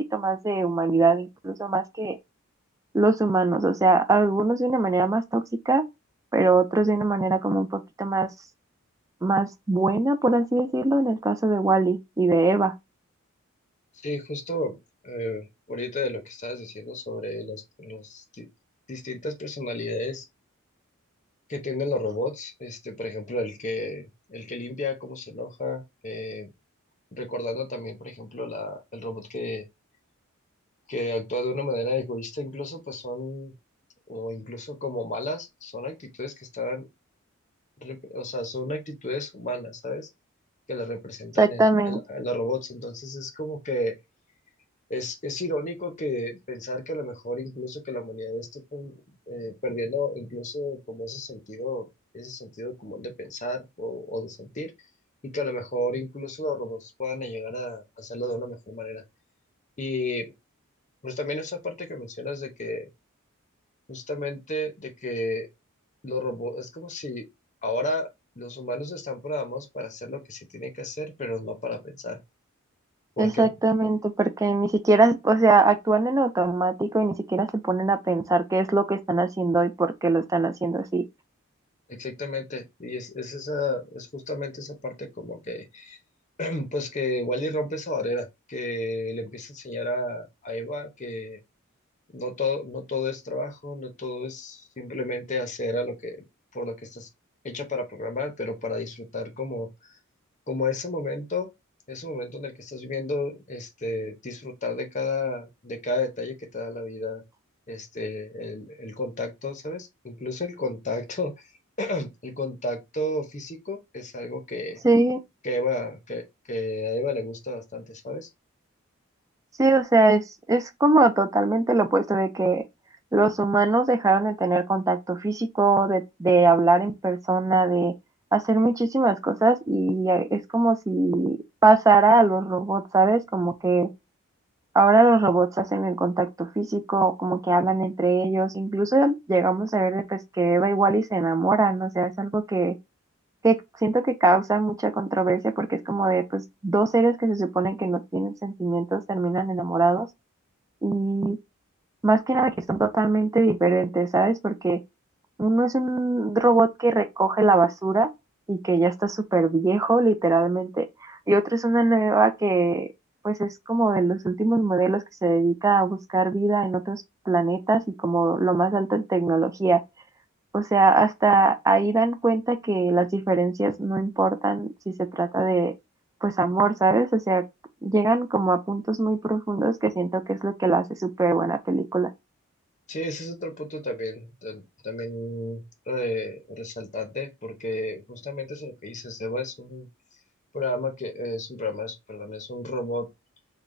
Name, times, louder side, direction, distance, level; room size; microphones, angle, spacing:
voice 1, 0.1-2.2 2.9-5.8 6.3-8.3 9.2-12.7 41.4-42.0 73.2-81.0 114.8-115.2 119.6-122.6 123.1-127.9 128.3-133.9 134.7-142.8 143.4-150.1 150.8-151.4 152.0-154.8 155.4-158.1 158.5-162.9 163.2-169.8 170.5-175.7 176.2-177.4 177.8-182.1, right 3 dB, 15° right, 0.3 m, -22 dB
voice 2, 13.9-18.5 18.9-20.2 21.5-26.5 27.1-29.6 30.9-33.5 34.1-36.9 37.8-40.1 40.7-44.0 44.9-51.9 52.1-54.7 55.3-59.0 59.8-60.3 61.0-62.9 63.9-65.5 66.0-67.3 67.6-68.1 68.4-72.2 73.2-73.5 81.9-86.0 86.4-91.4 92.1-96.2 96.5-97.1 97.4-100.0 100.5-101.5 101.9-107.2 107.7-111.5 111.8-114.8 115.4-118.3 182.9-189.9 190.5-193.1, left 2 dB, 35° left, 0.7 m, -32 dB
3.7 x 2.2 x 3.1 m
head